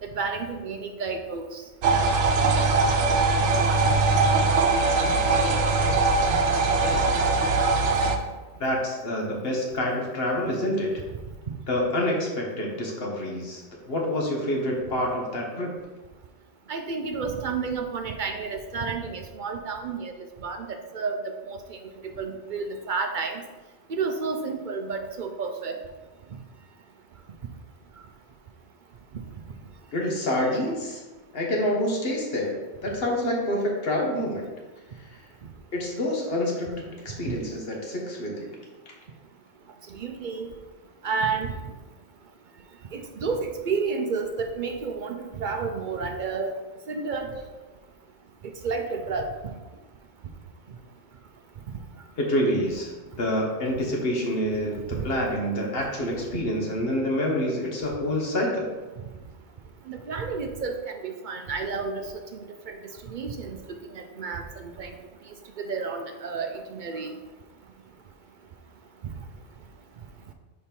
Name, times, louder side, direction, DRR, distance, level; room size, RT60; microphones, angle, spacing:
voice 1, 0.0-1.6 16.7-20.1 20.4-21.8 22.2-23.4 23.9-25.8 39.9-40.5 41.0-41.5 42.9-46.6 46.9-47.4 48.4-49.3 54.9-55.1 59.9-62.0 62.3-62.8 63.1-63.6 63.9-64.9 65.6-67.1, right 4 dB, 55° right, 5 dB, 0.6 m, -31 dB
sound 1, 1.8-8.2, right 3 dB, 80° right, 1.0 m, -21 dB
voice 2, 8.6-10.9 11.7-15.7 29.9-31.0 31.3-34.5 35.7-38.6 38.9-39.0 52.2-52.9 53.2-58.7, left 1 dB, 60° left, -1 dB, 1.4 m, -27 dB
5.3 x 4.3 x 4.3 m, 1.2 s
omnidirectional pair, 1.2 m